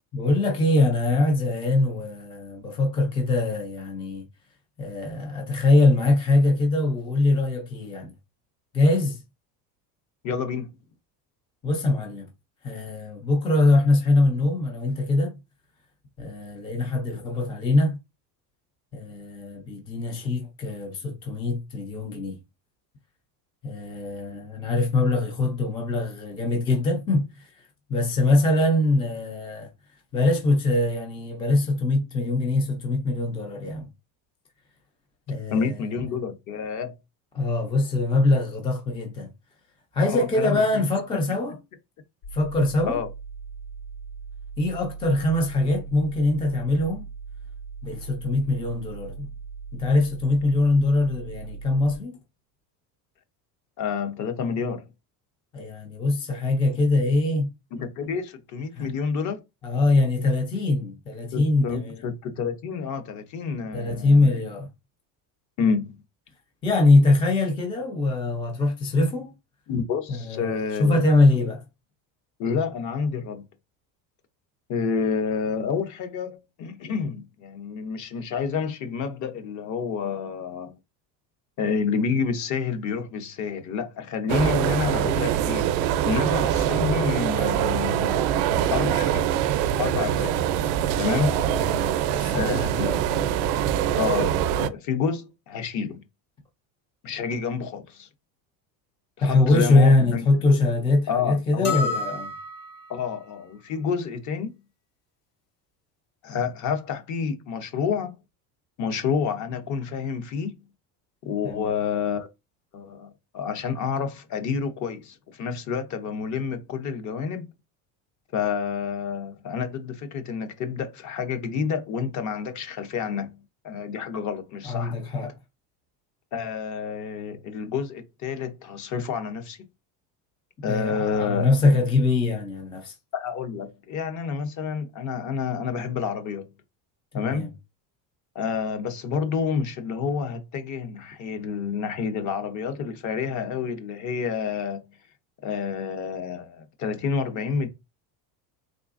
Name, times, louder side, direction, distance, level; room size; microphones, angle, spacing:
voice 1, 0.1-4.2 4.8-8.1 8.7-9.2 11.6-12.3 12.6-15.4 16.2-18.0 18.9-22.4 23.6-27.5 27.9-29.7 30.1-33.9 35.3-35.8 37.3-39.3 39.9-41.6 42.3-43.0 44.6-47.0 47.8-49.3 49.7-52.2 55.5-57.5 58.8-58.9 59.6-62.0 63.7-64.7 66.6-69.3 70.1-71.6 91.5-93.2 99.2-102.3 111.4-111.7 124.6-125.4 130.6-133.0 137.1-137.5, left 2 dB, 15° left, 0.3 m, -23 dB
voice 2, 10.2-10.7 35.5-36.9 40.1-40.6 42.9-43.1 53.8-54.9 57.7-59.4 61.3-64.3 65.6-65.9 69.7-71.0 72.4-73.4 74.7-80.7 81.6-88.3 88.7-89.3 89.8-90.3 91.0-91.5 92.3-92.9 93.9-96.0 97.0-98.1 99.2-100.3 101.1-102.0 102.9-104.5 106.2-108.2 108.8-110.5 111.2-112.3 112.7-117.5 118.3-123.4 123.6-124.9 126.3-129.6 130.6-131.4 133.1-136.5 137.1-137.5 138.3-144.8 145.4-147.7, left 6 dB, 40° left, 0.7 m, -29 dB
sound 1, 42.2-52.0, right 5 dB, 75° left, 0.7 m, -39 dB
sound 2, 84.3-94.7, right 10 dB, 80° right, 0.6 m, -24 dB
sound 3, 101.6-103.0, left 3 dB, 55° left, 2.0 m, -30 dB
3.6 x 3.3 x 2.5 m
cardioid pair, 150°, 45 cm